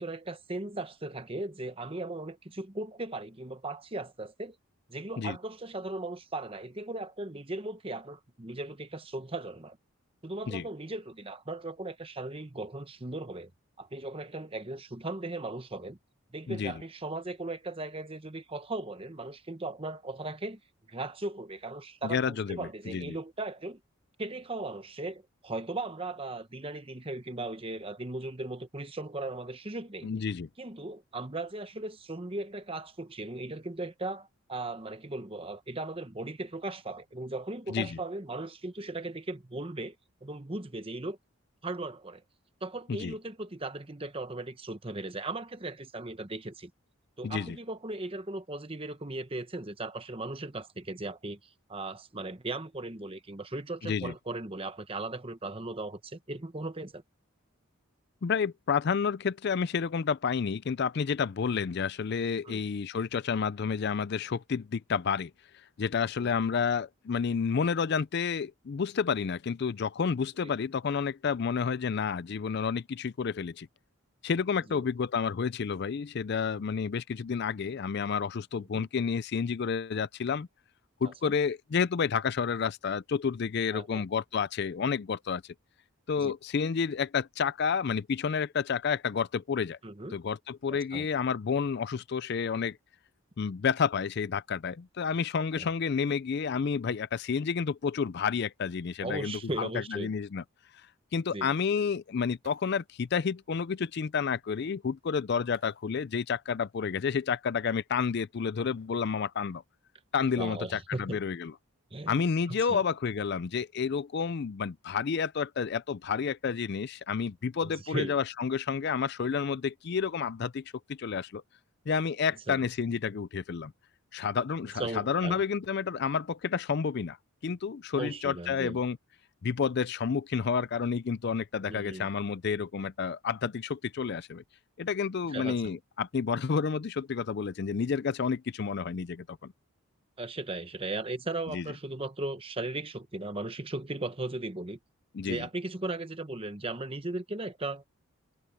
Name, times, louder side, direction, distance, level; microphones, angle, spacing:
voice 1, 0.0-4.6 4.9-9.8 10.2-13.5 13.8-16.0 16.3-20.6 20.9-23.8 24.2-30.1 30.6-40.0 40.2-41.2 41.6-42.2 42.6-46.7 47.2-57.0 62.4-62.6 66.2-66.3 70.4-70.5 74.7-74.9 78.6-78.9 81.2-81.3 83.7-84.0 86.2-86.3 89.8-90.2 90.7-91.1 95.5-95.7 99.0-100.1 101.3-101.5 110.3-111.2 111.9-112.2 112.5-112.8 117.6-118.2 122.5-122.6 124.8-125.4 127.9-128.8 131.7-132.1 135.3-135.7 140.2-144.8 145.2-147.8, right 2 dB, 25° right, 1.0 m, -37 dB
voice 2, 16.5-16.8 22.0-23.2 30.0-30.5 37.7-38.0 42.9-43.1 47.2-47.6 53.8-54.1 58.2-65.3 65.8-73.7 74.2-80.5 81.0-85.5 86.1-89.8 90.1-92.8 93.4-100.4 101.1-109.6 110.1-111.5 112.1-120.6 120.9-121.4 121.9-123.7 124.1-127.2 127.4-129.0 129.4-134.4 134.8-139.5 141.5-141.6 145.1-145.5, left 6 dB, 50° left, 0.4 m, -30 dB
sound 1, 99.3-99.9 101.2-101.3 102.4-103.0 105.5-106.2 107.6-107.7 108.4-109.9 110.6-110.9 111.3-111.7, right 4 dB, 45° right, 7.4 m, -66 dB
head